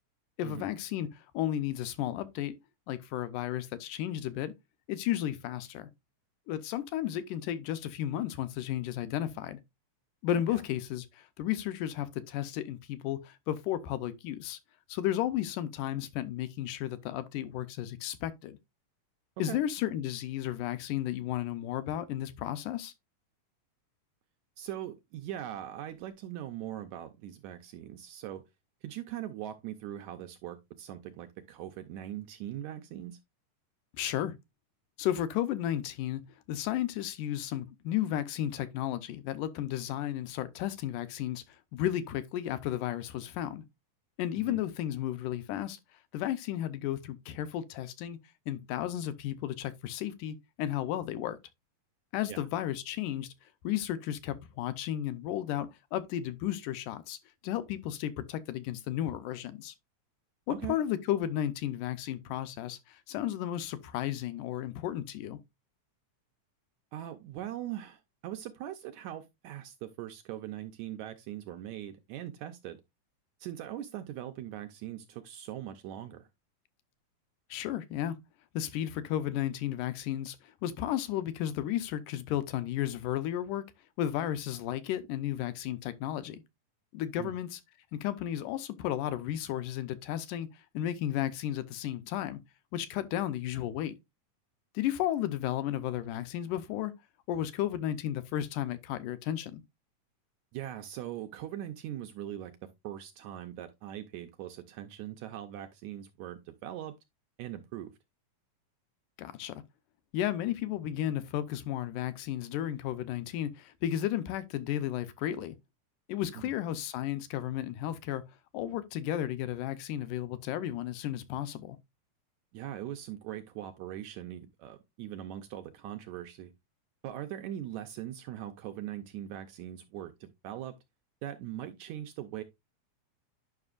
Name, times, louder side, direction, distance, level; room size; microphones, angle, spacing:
voice 1, 0.4-2.6 2.9-4.5 4.9-5.9 6.5-9.6 10.2-14.6 14.9-18.6 19.4-22.9 34.0-34.3 35.0-36.2 36.5-41.4 41.7-43.6 44.2-45.8 46.1-48.2 48.5-51.4 52.1-53.3 53.6-57.2 57.4-59.7 60.5-65.4 77.5-78.2 78.5-83.7 84.0-86.4 86.9-87.6 87.9-90.5 90.7-92.4 92.7-94.0 94.8-96.9 97.3-99.6 109.2-109.6 110.1-115.6 116.1-118.2 118.5-121.8, left 12 dB, 75° left, 2.1 m, -33 dB
voice 2, 24.6-28.4 28.8-33.2 44.4-44.6 52.3-52.4 60.5-60.8 66.9-72.8 73.4-76.3 87.2-87.3 100.5-102.5 102.8-106.9 107.4-107.9 116.4-116.5 122.5-126.5 127.0-130.7 131.2-132.4, right 12 dB, 80° right, 1.7 m, -41 dB
9.6 x 5.8 x 2.4 m
omnidirectional pair, 3.8 m